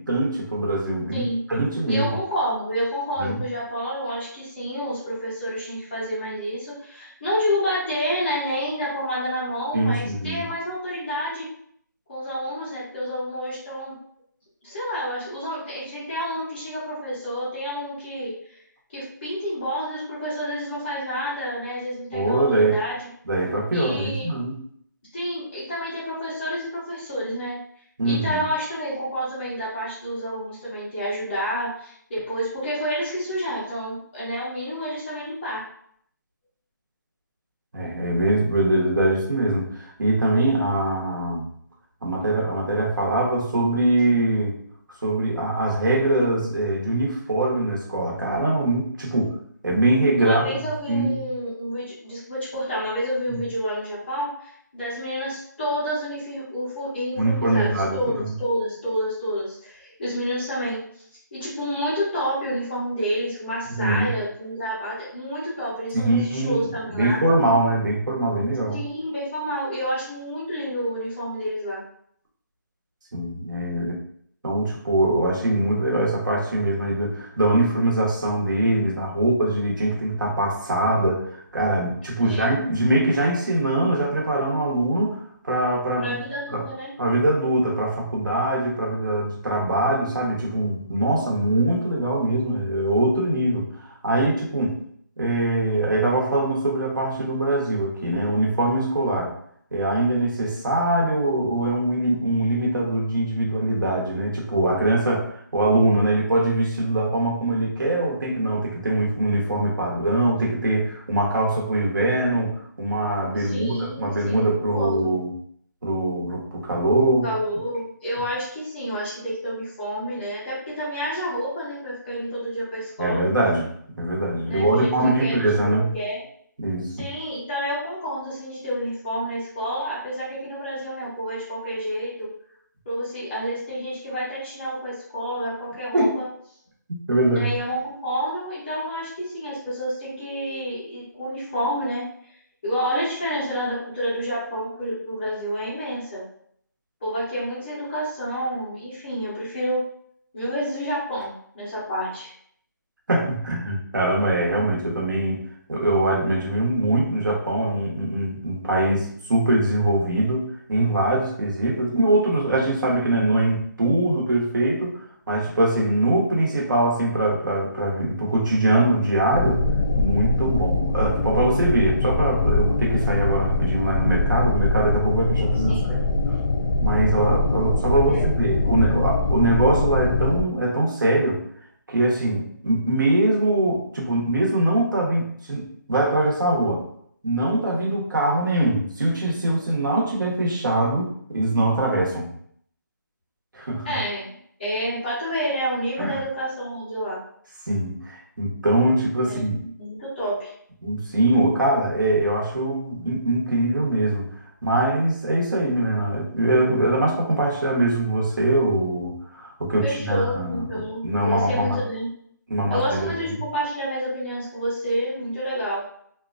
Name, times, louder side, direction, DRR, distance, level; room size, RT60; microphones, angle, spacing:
voice 1, 0.0-2.1 3.2-3.4 9.7-10.4 22.1-22.8 23.3-24.6 28.0-28.4 37.7-41.5 42.0-44.6 45.0-49.3 49.6-50.6 50.9-51.2 57.2-58.3 63.7-64.1 65.9-66.6 66.9-68.8 73.1-73.9 74.4-85.2 85.4-86.2 86.5-86.6 87.0-93.7 94.0-94.8 95.2-99.3 99.7-115.3 115.8-117.3 123.0-123.7 124.0-125.9 126.6-127.1 135.9-136.1 137.1-137.5 153.1-155.4 155.7-164.9 165.3-169.6 170.0-176.0 176.8-181.4 181.9-186.8 187.2-192.3 193.5-193.9 196.0-196.2 197.7-199.6 200.8-204.3 204.6-211.8 212.5-213.4, right 1 dB, 75° right, -2 dB, 1.1 m, -22 dB
voice 2, 1.9-11.5 12.1-13.9 14.6-18.6 18.9-22.9 23.7-24.3 25.1-27.6 28.0-35.6 49.1-49.3 50.2-60.8 61.3-67.2 68.7-71.8 82.2-82.5 86.0-86.9 113.3-115.1 117.2-123.3 124.4-124.9 125.2-126.2 126.9-132.3 132.9-136.3 137.3-142.0 142.6-146.2 147.0-149.8 150.3-152.3 175.7-176.0 177.9-178.2 178.6-178.9 193.8-197.2 199.2-199.5 199.8-200.5 209.8-212.1 212.6-215.8, equal, 5° left, -17 dB, 0.4 m, -29 dB
sound 1, 169.3-180.4, left 2 dB, 65° left, 0.4 m, -22 dB
2.9 x 2.3 x 2.4 m, 0.65 s
hypercardioid pair, 175°, 11 cm